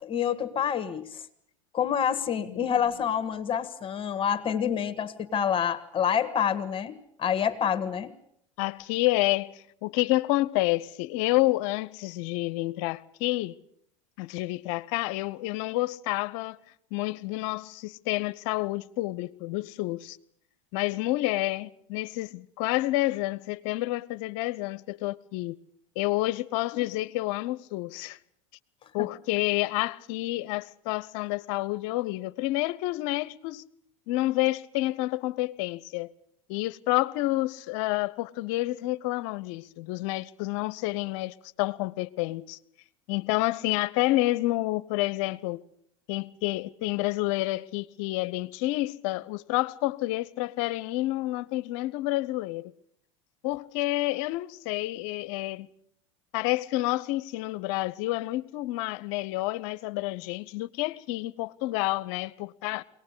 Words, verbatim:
em outro país. Como é assim, em relação à humanização, a atendimento hospitalar, lá é pago, né? Aí é pago, né? Aqui é. O que que acontece? Eu, antes de vir para aqui, antes de vir para cá, eu, eu não gostava muito do nosso sistema de saúde público, do SUS. Mas, mulher, nesses quase dez anos, setembro vai fazer dez anos que eu estou aqui, eu hoje posso dizer que eu amo o SUS. Porque aqui a situação da saúde é horrível. Primeiro que os médicos não vejo que tenha tanta competência. E os próprios uh, portugueses reclamam disso, dos médicos não serem médicos tão competentes. Então, assim, até mesmo, por exemplo, quem, quem tem brasileiro aqui que é dentista, os próprios portugueses preferem ir no, no atendimento do brasileiro. Porque, eu não sei, é, é, parece que o nosso ensino no Brasil é muito melhor e mais abrangente do que aqui em Portugal, né? Por estar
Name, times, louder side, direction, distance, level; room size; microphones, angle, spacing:
voice 1, 0.0-1.2 1.7-8.1 29.0-29.1, left 8 dB, 30° left, 1.7 m, -27 dB
voice 2, 8.6-13.6 14.2-16.6 16.9-20.2 20.7-25.6 26.0-28.2 28.9-33.6 34.1-36.1 36.5-42.6 43.1-45.6 46.1-52.7 53.4-55.7 56.3-62.8, left 18 dB, 65° left, 0.9 m, -29 dB
22.5 x 19.0 x 8.1 m
hypercardioid pair, 95°, 17 cm